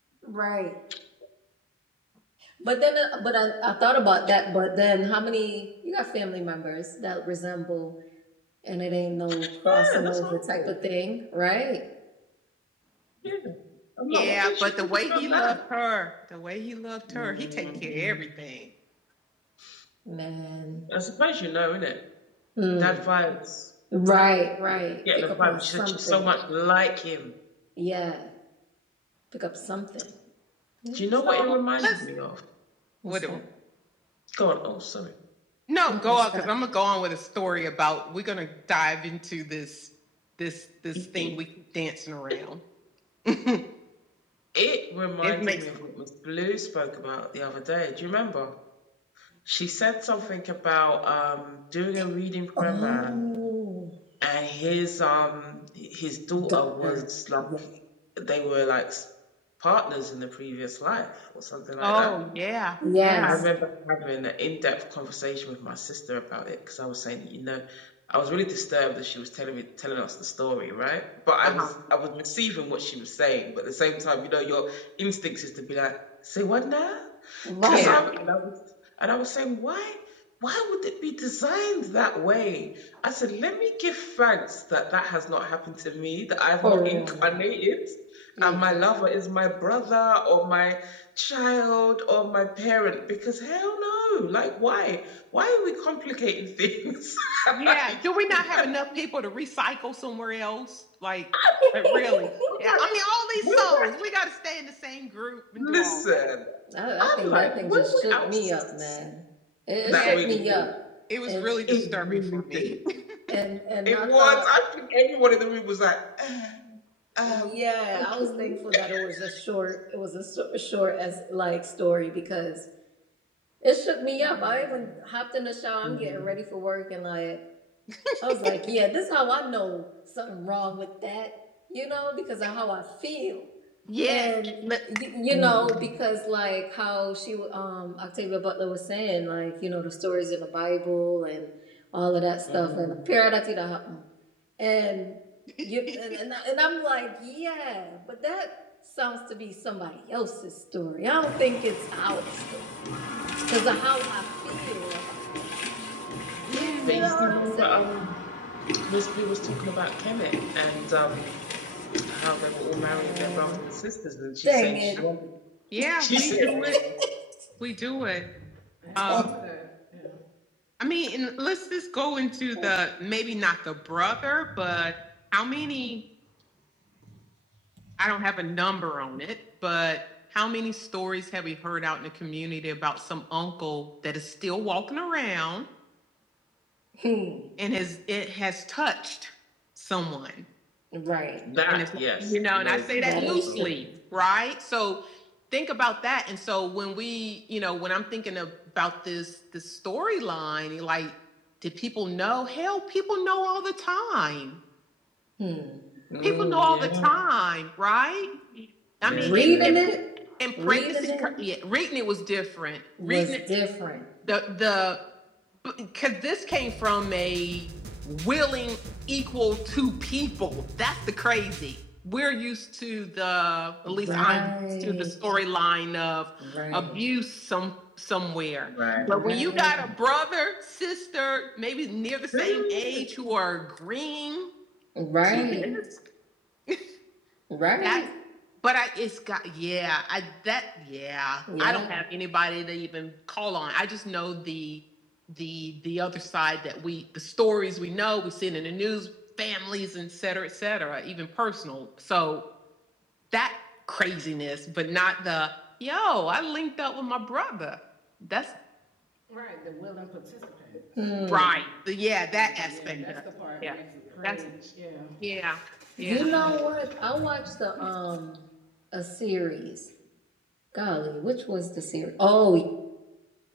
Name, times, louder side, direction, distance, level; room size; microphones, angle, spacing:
voice 1, 0.2-0.7 2.4-7.9 8.6-11.8 20.1-20.8 22.6-23.0 23.9-26.2 27.8-28.3 29.3-30.1 30.8-31.1 33.0-33.4 35.9-36.0 52.0-52.1 52.6-53.9 56.3-56.5 56.8-57.0 57.4-57.6 62.8-63.3 77.4-78.0 86.6-87.3 88.4-88.6 101.6-102.5 106.7-109.2 109.7-110.7 111.3-111.5 113.3-114.4 117.2-122.6 123.6-127.4 128.2-129.8 130.2-131.3 131.7-133.4 134.1-134.5 134.9-141.5 141.9-144.0 144.6-145.2 145.6-148.5 149.0-152.6 153.5-155.2 156.5-157.9 162.8-163.6 164.4-165.0 165.8-165.9 166.1-166.3 166.7-167.1 169.1-169.2 172.6-172.7 187.0-187.5 190.9-191.4 193.0-193.4 205.4-205.8 209.1-210.0 210.6-211.3 213.0-214.0 223.8-225.1 226.4-226.9 229.1-229.7 234.9-235.6 237.5-238.1 241.5-241.9 261.0-261.5 266.0-268.4 268.9-269.7 270.7-272.6, right 1 dB, 30° right, 1.0 m, -27 dB
voice 2, 9.6-10.7 13.2-13.6 14.0-15.6 17.1-18.2 19.6-19.8 20.9-22.0 22.8-23.7 25.0-27.3 30.9-32.3 34.3-35.1 40.9-41.3 44.5-48.5 49.5-53.2 54.2-57.4 58.2-59.0 59.6-62.1 63.2-63.6 63.8-71.6 71.9-75.9 76.3-78.5 79.0-80.0 80.4-87.8 88.1-97.8 98.5-98.7 101.3-101.6 102.5-102.8 103.4-103.9 105.6-106.4 107.0-108.3 109.8-110.6 111.7-112.7 113.9-116.6 117.2-117.6 117.9-119.3 125.8-126.3 135.3-135.6 142.5-143.0 156.5-158.1 158.7-161.3 162.1-165.3 166.0-166.9 191.5-192.2 192.5-193.7 206.1-207.1 209.0-209.8 228.8-229.1 232.3-233.0, left 3 dB, 80° left, 0.9 m, -26 dB
voice 3, 14.1-18.7 31.3-31.5 31.8-32.0 33.1-33.4 35.7-39.9 40.4-41.5 41.7-42.6 43.2-43.6 45.2-45.6 61.8-63.4 71.4-71.7 77.7-78.0 97.5-101.3 101.7-102.2 102.6-106.0 109.9-110.2 111.1-113.4 116.7-116.8 127.9-128.2 133.9-134.8 145.6-146.0 153.1-153.2 156.5-157.1 165.7-166.8 167.6-168.2 169.0-169.3 170.8-174.9 175.3-176.0 178.0-179.4 179.6-180.0 180.3-185.6 187.6-189.3 189.8-190.4 191.7-191.9 192.2-195.2 195.5-198.5 198.8-201.1 201.6-204.6 206.2-208.7 209.0-209.7 210.4-213.4 214.3-215.0 215.6-217.7 218.1-218.8 219.1-221.8 222.0-224.5 224.8-227.7 228.0-228.7 229.0-234.5 235.3-235.8 236.7-236.9 237.8-238.0 238.6-244.8 245.4-249.1 249.4-252.4 253.3-253.5 253.9-255.5 255.8-257.8 258.3-258.5 261.3-263.0 263.6-263.7 264.2-264.4 265.2-266.2 267.8-267.9, equal, ahead, 0.4 m, -29 dB
voice 4, 124.2-124.9 131.9-132.1 167.5-167.7 168.0-168.1 168.4-168.5 168.8-170.2 174.5-174.9 175.5-175.6 177.0-177.3 177.8-178.0 259.3-261.7 262.3-266.6 266.9-267.3, right 2 dB, 75° right, 2.4 m, -44 dB
sound 1, 151.2-163.8, left 2 dB, 40° left, 1.2 m, -35 dB
sound 2, 216.5-221.9, right 3 dB, 60° right, 0.9 m, -39 dB
16.0 x 7.8 x 3.4 m
head